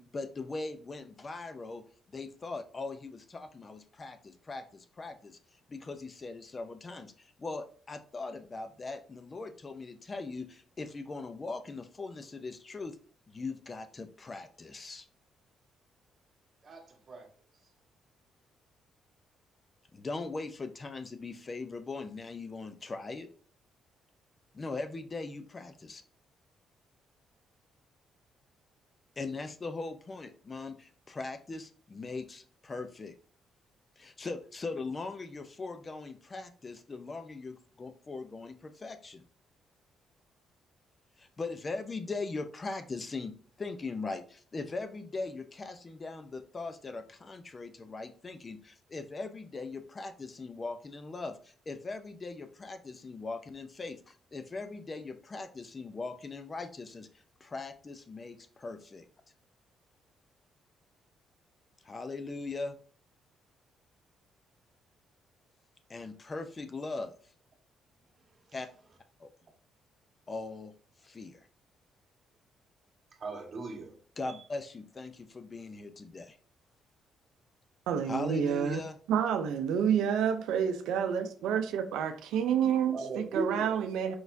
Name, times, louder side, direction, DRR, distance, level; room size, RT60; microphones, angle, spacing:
voice 1, 0.0-1.8 2.1-5.4 5.7-13.0 13.3-15.1 19.9-23.3 24.5-26.0 29.2-33.1 34.0-39.2 41.2-43.3 43.6-57.1 57.4-59.1 61.8-62.7 65.9-67.1 68.5-68.7 69.2-69.3 70.3-70.7 71.0-71.5 74.2-76.4 78.1-79.0, left 3 dB, 30° left, 9 dB, 0.5 m, -40 dB
voice 2, 16.6-17.3 73.2-73.9 74.3-74.4 82.9-83.8, right 3 dB, 40° right, 2 dB, 1.2 m, -38 dB
voice 3, 77.9-78.8 79.1-84.2, right 8 dB, 90° right, 7 dB, 0.5 m, -29 dB
4.7 x 4.1 x 2.6 m, 0.44 s
cardioid pair, 90°, 0 cm